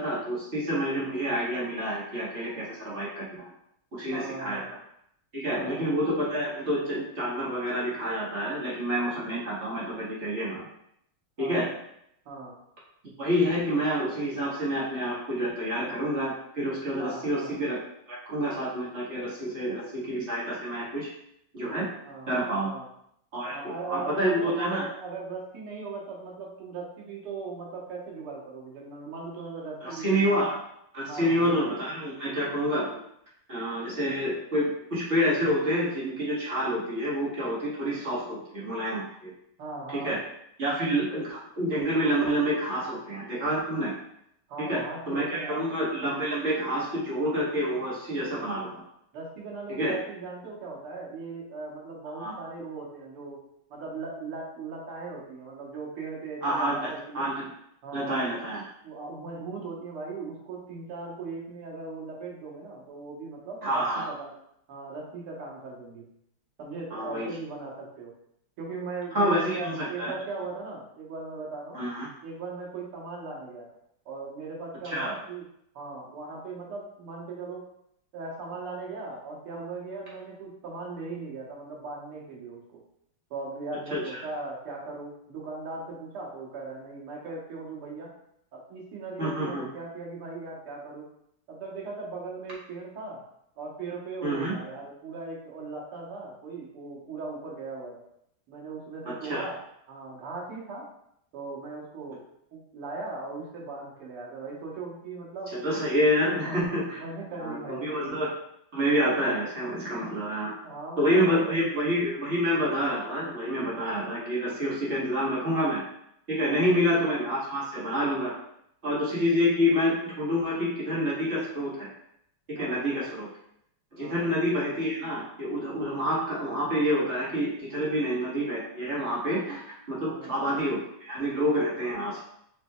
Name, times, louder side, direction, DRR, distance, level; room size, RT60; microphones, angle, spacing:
voice 1, 0.0-3.5 3.9-4.6 5.3-10.7 11.4-11.7 13.2-17.8 18.1-21.1 21.5-21.9 22.3-22.7 23.3-24.9 29.8-30.6 30.9-33.0 33.5-39.3 39.9-40.2 40.6-43.9 44.7-48.8 49.8-49.9 52.1-52.3 56.4-56.9 57.1-57.4 57.9-58.6 63.6-64.1 66.9-67.3 69.1-70.1 71.7-72.1 74.8-75.1 83.9-84.2 89.2-89.6 94.2-94.6 99.0-99.5 105.5-107.0 107.4-108.3 108.7-110.5 111.0-115.8 116.3-118.3 118.8-121.9 122.6-123.3 123.9-132.2, equal, 35° right, -6 dB, 1.6 m, -28 dB
voice 2, 4.1-4.7 5.5-5.9 11.4-11.7 12.3-12.5 17.0-17.5 22.1-22.9 23.5-30.4 31.1-31.5 39.6-40.2 44.5-45.6 49.1-53.4 53.7-57.3 57.8-58.2 58.8-64.3 64.7-66.1 66.6-68.1 68.6-71.8 72.2-73.7 74.1-75.5 75.8-77.6 78.1-82.8 83.3-88.1 88.5-91.1 91.5-93.2 93.6-98.0 98.5-99.6 99.9-100.9 101.3-102.2 102.5-105.5 106.2-106.6 107.0-108.0 110.6-111.6 116.4-116.8 122.6-123.1 124.0-124.3 130.1-130.3, right 3 dB, 85° right, -3 dB, 2.1 m, -38 dB
5.8 x 4.0 x 2.2 m, 0.74 s
omnidirectional pair, 2.4 m